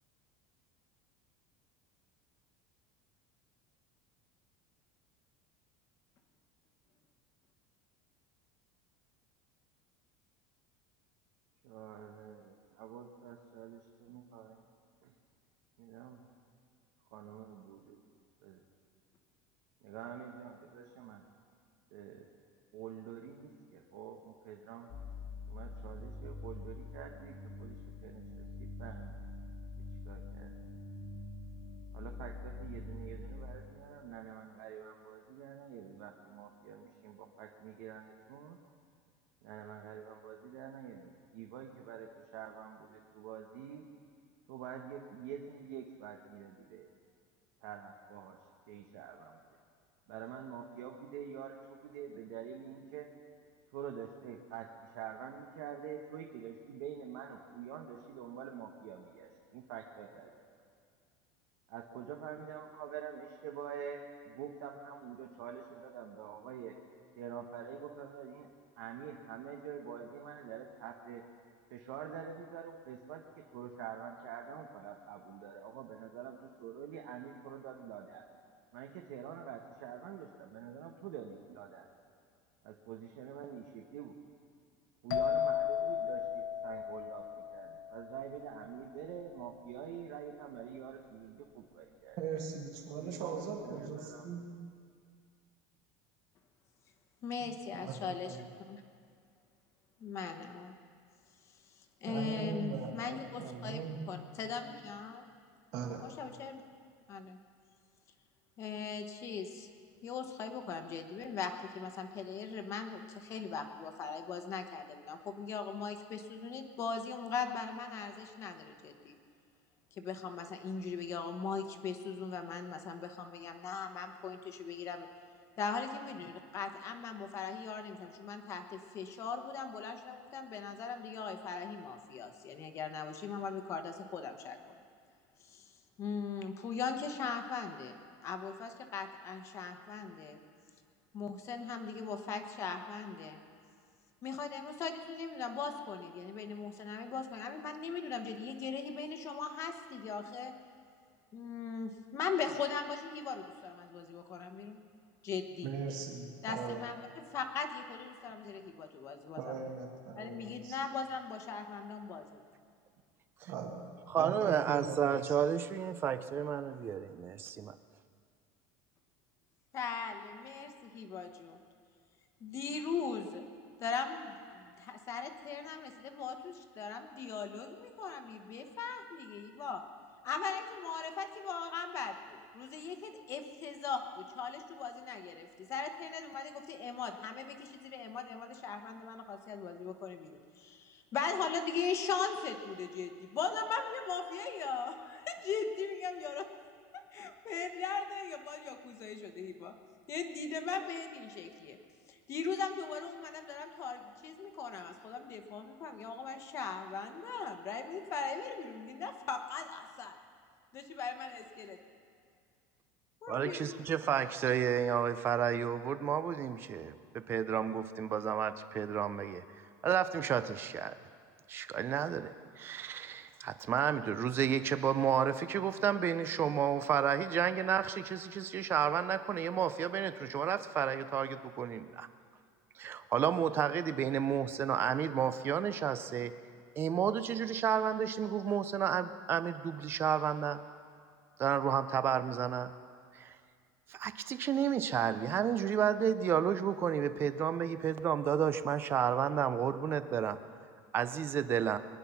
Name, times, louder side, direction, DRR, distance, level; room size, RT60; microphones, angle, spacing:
voice 1, 11.6-14.6 15.0-15.2 15.8-16.2 17.1-18.0 18.4-18.6 19.8-21.2 21.9-22.3 22.7-24.9 25.5-29.2 30.0-30.5 31.9-38.6 39.4-43.8 44.5-46.9 47.6-48.4 48.7-49.4 50.1-53.1 53.7-60.3 61.7-66.7 67.2-68.5 68.8-71.2 71.7-78.2 78.7-81.9 82.6-84.2 85.0-92.2 93.0-94.4, right 8 dB, 75° right, 2 dB, 1.2 m, -47 dB
sound 1, 24.9-33.6, left 2 dB, 60° left, 1.7 m, -45 dB
sound 2, 85.1-88.7, left 9 dB, 80° left, 1.4 m, -35 dB
voice 2, 92.2-94.5 97.8-98.0 98.2-98.4 102.1-104.5 105.7-106.0 155.6-156.8 159.4-160.8 163.4-165.4, right 6 dB, 50° right, 0 dB, 1.9 m, -40 dB
voice 3, 97.2-98.4 98.7-98.8 100.0-100.8 102.0-105.2 106.0-106.6 107.1-107.4 108.6-109.7 110.0-119.2 119.9-125.1 125.6-134.8 135.5-135.7 136.0-138.0 138.2-140.4 141.1-143.4 144.2-150.5 151.3-154.8 155.2-155.7 156.4-159.5 160.2-162.4 169.7-171.6 172.4-173.4 173.8-179.8 180.2-196.5 197.1-199.7 200.1-201.8 202.1-210.2 210.7-211.8 213.2-213.8, left 5 dB, 30° left, 7 dB, 1.1 m, -39 dB
voice 4, 164.1-167.7 213.3-219.4 219.8-220.9 221.5-232.1 232.8-236.3 236.8-240.6 241.4-242.7 243.2-243.4 243.9-250.4 250.9-251.8, right 8 dB, 25° right, 13 dB, 0.5 m, -31 dB
23.5 x 10.5 x 5.8 m, 2.1 s
cardioid pair, 170°, 10 cm